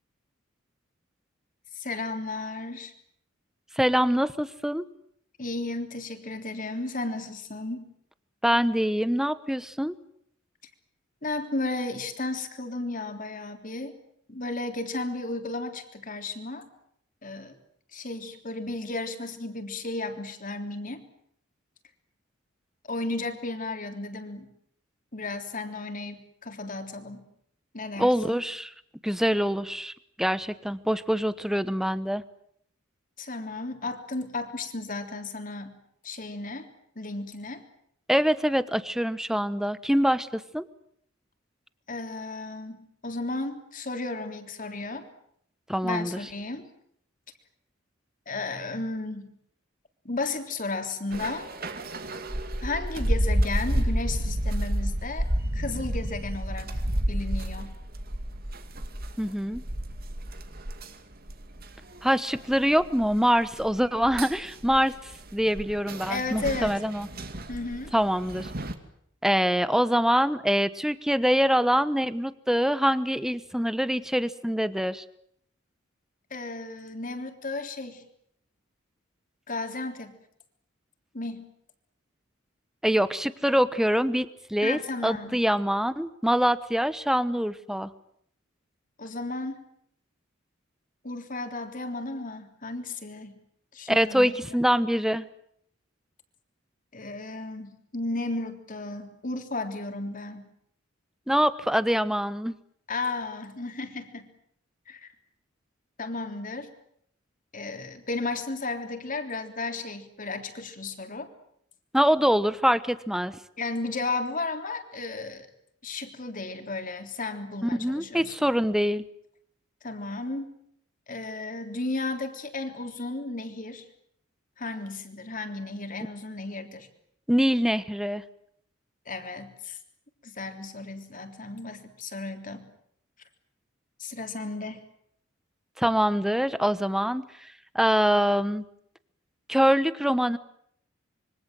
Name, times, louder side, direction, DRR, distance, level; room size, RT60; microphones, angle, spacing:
voice 1, 1.7-2.9 5.4-7.9 11.2-13.9 14.3-16.7 17.2-17.5 17.9-21.0 22.9-24.5 25.1-27.3 27.7-28.4 33.2-35.8 36.0-36.7 37.0-37.6 41.9-45.1 45.8-46.7 48.3-49.3 50.1-51.5 52.6-55.3 55.5-56.8 57.1-57.8 66.1-66.8 67.5-67.9 76.3-78.0 79.5-80.2 81.1-81.5 84.6-85.4 89.0-89.6 91.0-93.4 93.7-94.6 96.9-100.5 102.9-104.3 104.9-105.1 106.0-106.7 107.5-111.3 113.6-115.5 115.8-118.4 119.8-120.5 121.1-123.9 124.6-126.9 129.1-129.8 130.2-132.7 134.0-134.9, left 2 dB, 40° left, 6 dB, 3.5 m, -34 dB
voice 2, 3.8-4.8 8.4-10.0 28.0-28.7 29.0-29.9 30.2-32.2 38.1-40.6 45.7-46.2 59.2-59.6 62.0-67.1 67.9-68.5 69.2-75.0 82.8-87.9 93.9-95.3 101.3-102.6 111.9-113.4 117.6-119.0 127.3-128.2 135.8-137.5 137.7-138.6 139.5-140.4, equal, ahead, 14 dB, 1.1 m, -24 dB
sound 1, 51.1-68.7, right 1 dB, 50° right, 2.5 m, -31 dB
26.5 x 24.0 x 7.7 m, 0.69 s
head